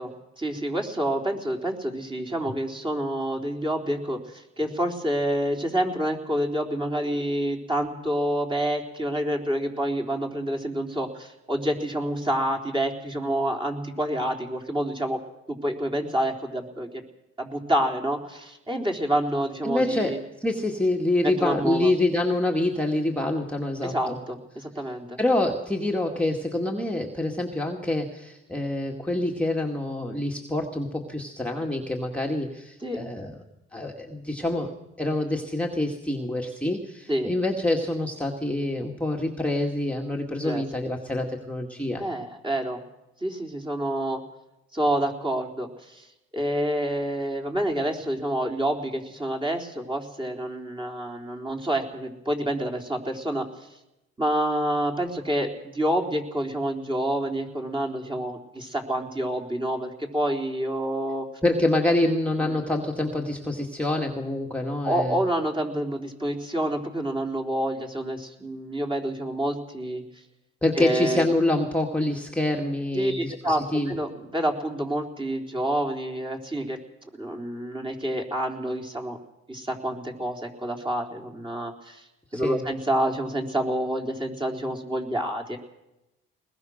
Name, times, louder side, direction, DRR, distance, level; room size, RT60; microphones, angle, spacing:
voice 1, 0.0-15.2 15.5-17.0 17.4-20.2 21.2-21.9 23.8-25.2 32.8-33.0 37.1-37.3 40.4-40.6 42.0-42.8 43.2-44.2 44.7-46.1 46.3-53.5 54.2-61.3 62.4-62.6 64.8-70.0 70.8-71.3 72.9-76.8 77.2-79.2 79.5-82.1 82.3-85.6, right 1 dB, 15° right, 2 dB, 3.9 m, -28 dB
voice 2, 19.6-24.2 25.2-33.4 33.7-34.7 35.0-42.0 61.4-65.2 70.6-73.9 82.3-82.6, left 1 dB, 5° left, 0 dB, 2.2 m, -26 dB
21.5 x 20.5 x 6.5 m, 0.94 s
cardioid pair, 90°, 30 cm